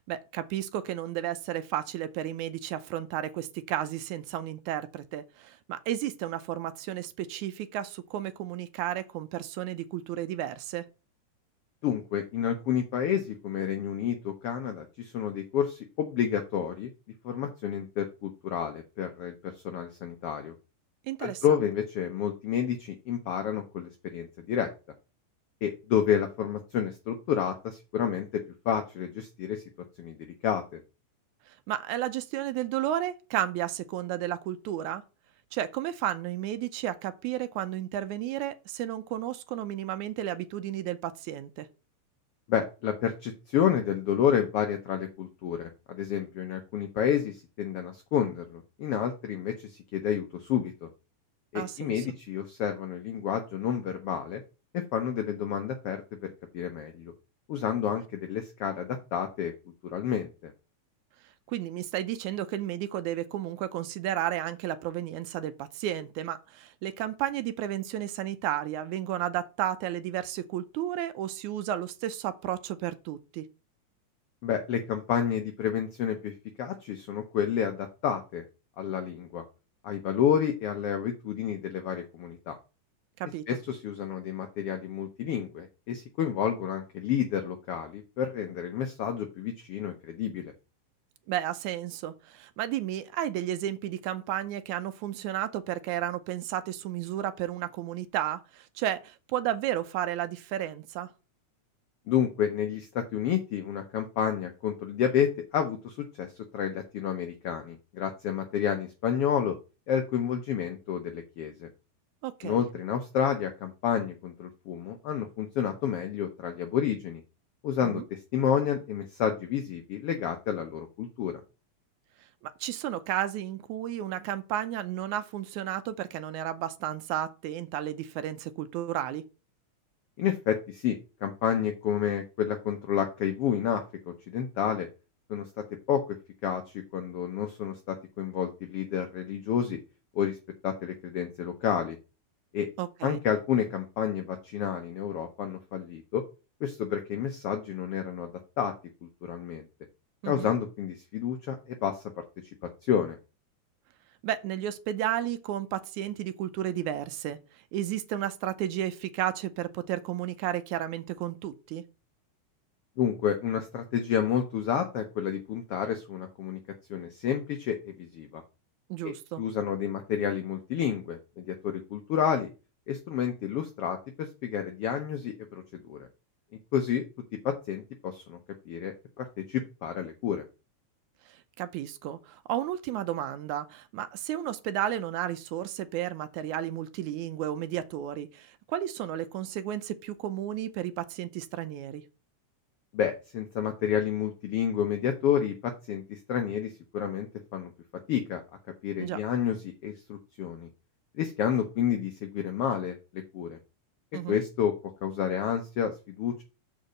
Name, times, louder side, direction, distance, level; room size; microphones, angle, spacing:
voice 1, 0.1-10.9 21.0-21.4 31.5-35.0 35.5-41.7 51.5-52.1 61.5-73.5 83.2-83.4 91.3-101.1 112.2-112.6 117.8-118.0 122.4-129.2 142.8-143.2 150.2-150.5 154.2-157.4 157.7-161.8 168.9-169.4 181.6-192.0 199.0-199.2 204.1-204.4, right 12 dB, 75° right, 2.0 m, -33 dB
voice 2, 11.8-16.9 17.2-20.5 21.2-24.7 25.6-28.3 28.6-29.6 30.0-30.8 42.5-50.9 51.5-54.4 54.7-56.0 56.5-57.1 57.5-59.5 59.9-60.5 74.4-78.4 78.8-79.4 79.8-82.6 83.5-90.5 102.1-109.5 109.9-111.7 112.4-117.2 117.6-118.0 118.3-121.3 130.2-134.9 135.3-135.5 135.9-136.2 136.4-136.6 136.9-139.8 140.1-140.4 140.6-142.0 142.5-142.7 143.0-146.2 146.6-148.3 148.6-148.7 149.2-149.6 150.3-152.0 152.8-153.2 163.0-166.6 166.9-168.4 169.0-172.5 172.9-176.1 176.7-177.0 177.4-178.4 178.7-180.4 192.9-197.7 198.1-198.4 198.8-200.7 201.2-203.6 204.3-204.7 205.0-206.4, left 9 dB, 70° left, 1.4 m, -30 dB
6.7 x 4.5 x 6.4 m
omnidirectional pair, 3.7 m